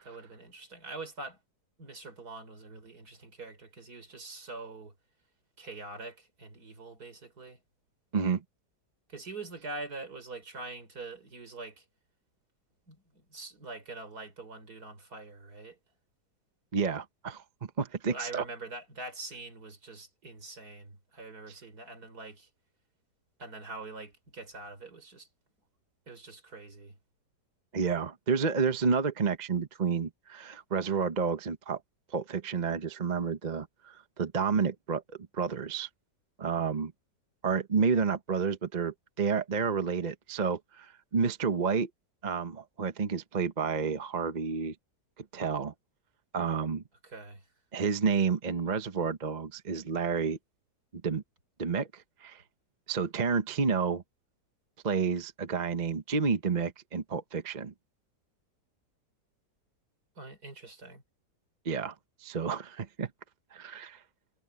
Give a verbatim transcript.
That would have been interesting. I always thought Mister Blonde was a really interesting character because he was just so chaotic and evil, basically. Mm-hmm. Because he was the guy that was like trying to. He was like, like gonna light the one dude on fire, right? Yeah, I think I so. I remember that that scene was just insane. I remember seeing that, and then like, and then how he like gets out of it was just, it was just crazy. Yeah, there's a there's another connection between Reservoir Dogs and Pulp, Pulp Fiction that I just remembered. The the Dominic bro- brothers, um, are maybe they're not brothers, but they're they are they are related. So, Mister White, um, who I think is played by Harvey Keitel, um, okay, his name in Reservoir Dogs is Larry Demick. So Tarantino plays a guy named Jimmy Demick in Pulp Fiction. Oh, interesting. Yeah. So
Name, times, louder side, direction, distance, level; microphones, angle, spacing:
voice 1, 0.0-1.4 1.8-4.9 5.6-7.6 9.1-11.8 12.9-15.8 18.1-22.5 23.4-25.3 26.1-27.0 47.0-47.5 60.1-61.0, right 3 dB, 65° right, 4.7 m, -44 dB
voice 2, 8.1-8.4 16.7-17.4 17.8-18.4 27.7-31.8 32.1-35.9 36.4-36.9 37.4-41.9 42.2-44.7 45.2-45.7 46.3-46.8 47.7-50.4 51.0-51.2 51.6-52.4 52.9-54.0 54.8-57.7 61.6-61.9 62.2-63.1 63.5-64.0, right 5 dB, 35° right, 0.9 m, -30 dB
omnidirectional pair, 1.8 m